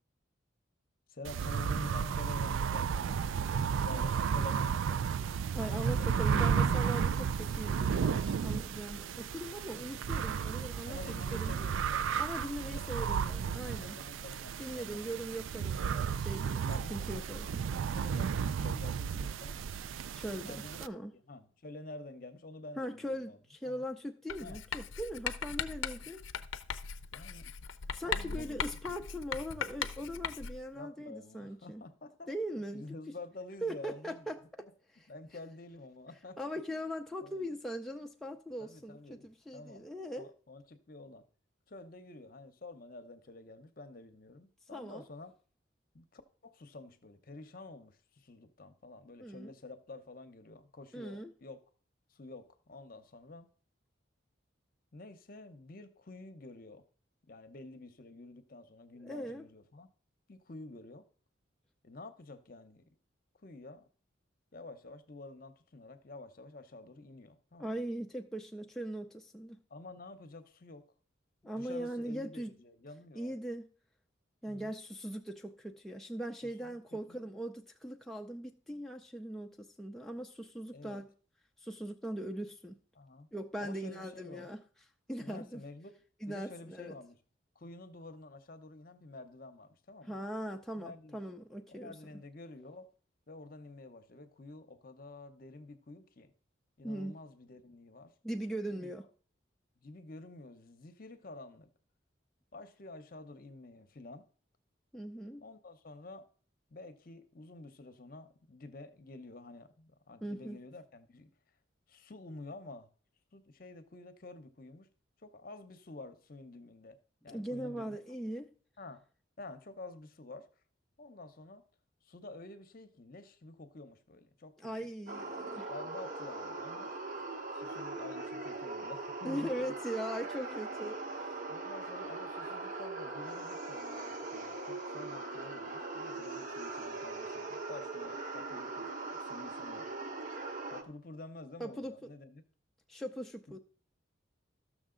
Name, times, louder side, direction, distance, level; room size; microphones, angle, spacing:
voice 1, 1.1-5.1 5.6-6.2 10.8-12.3 12.6-13.4 13.6-15.0 16.7-17.1 17.6-19.8 20.5-20.8 21.1-23.4 23.6-23.9 24.4-24.6 27.1-27.5 28.1-28.7 30.7-32.3 32.7-34.3 34.6-34.7 35.1-36.6 37.2-37.4 38.6-39.9 40.2-41.2 41.7-45.3 45.9-51.6 52.1-53.5 54.9-56.8 57.3-59.9 60.3-61.0 61.8-62.9 63.3-63.9 64.5-67.7 69.7-70.8 71.4-73.3 74.5-74.7 76.4-77.2 80.7-81.0 82.9-83.3 83.6-84.5 85.2-87.2 87.5-90.2 90.7-91.2 91.7-92.9 93.3-96.3 96.8-98.1 98.7-98.9 99.8-101.7 102.5-104.3 105.4-106.3 106.7-111.3 111.9-112.9 113.3-114.9 115.2-117.0 117.2-118.0 118.8-119.0 119.4-120.5 121.0-121.6 122.0-124.9 125.7-126.9 127.5-129.7 131.5-138.9 139.2-139.9 140.7-142.4 143.5-143.6, left 2 dB, 45° left, 0.8 m, -49 dB
sound 1, 1.2-20.9, right 7 dB, 80° right, 0.3 m, -33 dB
voice 2, 5.5-11.6 12.2-14.0 14.6-17.6 20.1-21.1 22.8-26.2 27.9-31.8 32.3-32.8 33.6-34.4 36.4-40.3 44.7-45.0 49.2-49.5 50.9-51.3 59.0-59.4 67.6-69.6 71.4-72.5 73.1-73.7 74.4-81.1 81.6-82.8 83.3-84.6 85.1-85.6 86.2-86.9 90.1-91.9 96.8-97.2 98.2-99.0 104.9-105.4 110.2-110.6 117.3-118.5 124.6-125.7 129.2-131.3 141.6-142.1 142.9-143.6, equal, ahead, 0.4 m, -40 dB
Writing, 24.3-30.7, left 7 dB, 80° left, 0.5 m, -39 dB
sound 2, 125.1-140.8, right 3 dB, 40° right, 0.9 m, -40 dB
13.5 x 6.3 x 3.8 m
head